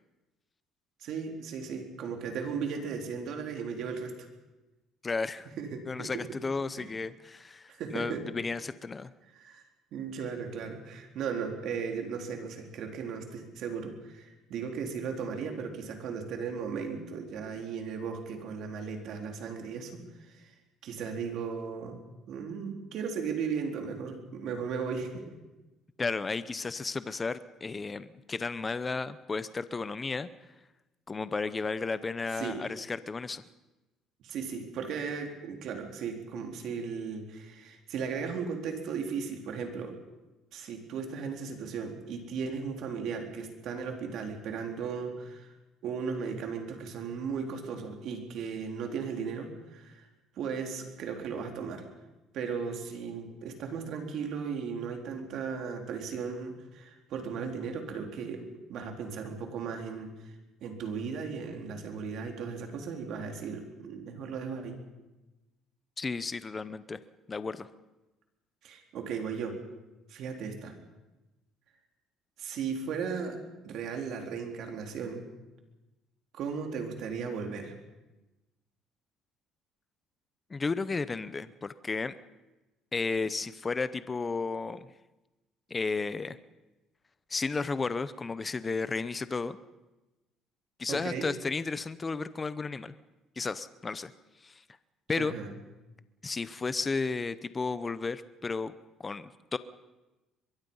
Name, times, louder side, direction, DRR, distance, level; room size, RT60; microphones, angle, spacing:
voice 1, 1.0-4.3 5.6-6.2 6.8-6.9 7.8-8.3 9.4-9.6 9.9-20.0 20.3-20.5 20.8-25.3 32.4-32.6 34.2-40.0 40.5-45.5 45.8-50.1 50.4-51.9 52.3-60.3 60.6-64.8 68.6-69.6 70.1-70.8 72.4-73.4 73.6-75.2 76.3-77.7 90.9-91.3 95.2-95.5, right 6 dB, 60° right, 3 dB, 3.7 m, -36 dB
voice 2, 5.0-5.5 5.9-9.1 26.0-30.3 31.1-33.4 66.0-67.0 67.3-67.7 80.5-82.2 82.9-84.9 85.7-86.4 87.3-89.6 90.8-92.9 93.4-94.1 94.4-94.6 95.1-95.3 96.2-98.7 99.0-99.6, left 4 dB, 20° left, 14 dB, 0.7 m, -33 dB
23.0 x 22.5 x 5.6 m, 1.1 s
cardioid pair, 145°, 0 cm